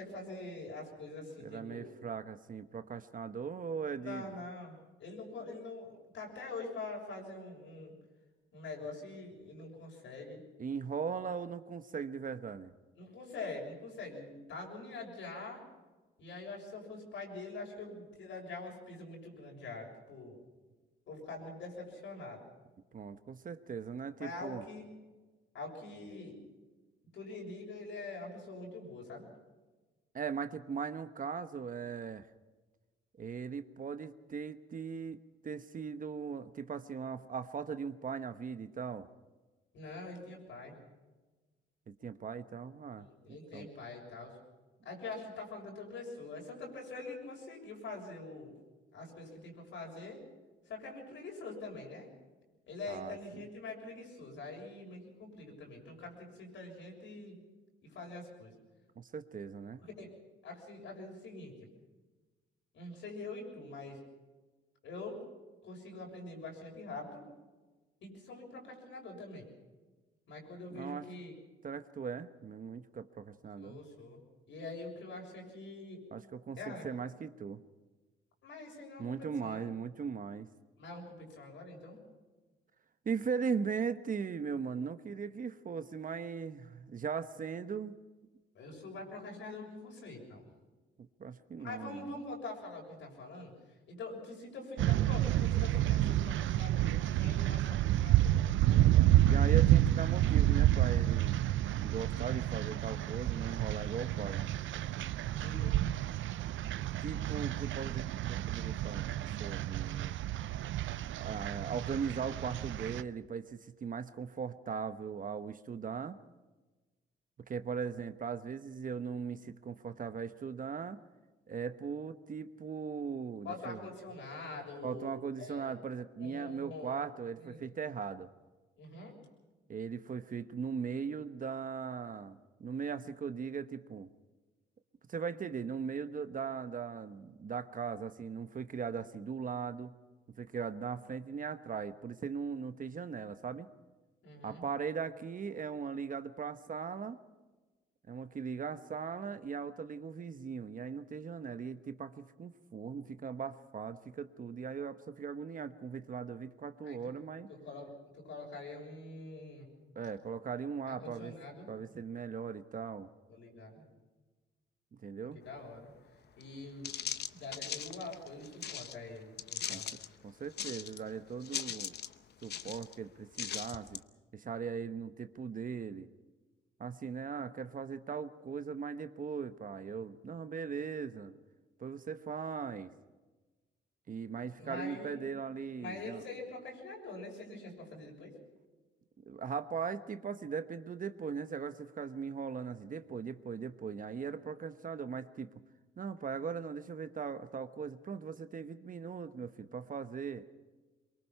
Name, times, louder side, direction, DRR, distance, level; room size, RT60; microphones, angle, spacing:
voice 1, 0.0-1.9 4.0-8.0 8.5-10.4 13.0-15.6 16.2-20.4 21.1-22.4 24.2-24.8 25.5-26.4 27.1-29.3 39.7-40.8 43.0-44.4 44.8-48.5 48.9-50.2 50.7-52.1 52.7-57.4 57.8-58.6 59.8-60.1 60.4-61.7 62.7-64.0 64.8-65.2 65.6-67.3 68.0-69.5 70.3-71.4 73.6-74.2 74.5-76.0 76.6-76.9 78.4-79.6 80.8-82.0 88.5-90.5 91.6-99.5 105.4-105.8 123.4-125.1 125.4-125.8 126.2-127.0 127.4-127.7 128.8-129.2 144.2-144.6 156.8-157.1 157.5-159.7 160.8-161.7 163.3-163.9 165.2-165.9 166.4-166.9 167.3-169.9 184.6-185.3 185.8-188.4, left 3 dB, 70° left, 1 dB, 7.0 m, -45 dB
voice 2, 1.4-4.4 10.6-12.7 22.9-24.6 30.1-32.3 33.2-39.1 41.9-43.7 52.9-53.2 59.0-59.8 70.7-71.1 71.6-73.8 76.1-77.6 79.0-80.5 83.0-87.9 91.0-92.1 99.2-101.3 101.8-104.4 107.0-110.2 111.2-116.2 117.5-121.0 121.5-123.8 124.8-128.3 129.7-134.1 135.1-139.9 140.4-143.7 144.4-147.2 148.1-157.5 160.0-161.3 161.7-163.1 165.0-165.4 169.7-171.9 172.4-174.0 174.3-176.1 176.8-181.3 181.8-182.9 184.1-186.2 189.3-195.5 196.0-200.4, right 6 dB, 45° right, 11 dB, 1.1 m, -39 dB
sound 1, 94.8-113.0, right 13 dB, 75° right, 0.6 m, -29 dB
sound 2, 166.4-166.5 166.8-169.0 169.4-170.1 170.5-171.1 171.4-172.1 172.4-172.9 173.3-174.0, left 9 dB, 55° left, 0.9 m, -39 dB
23.5 x 23.0 x 5.6 m, 1.2 s
cardioid pair, 90°, 20 cm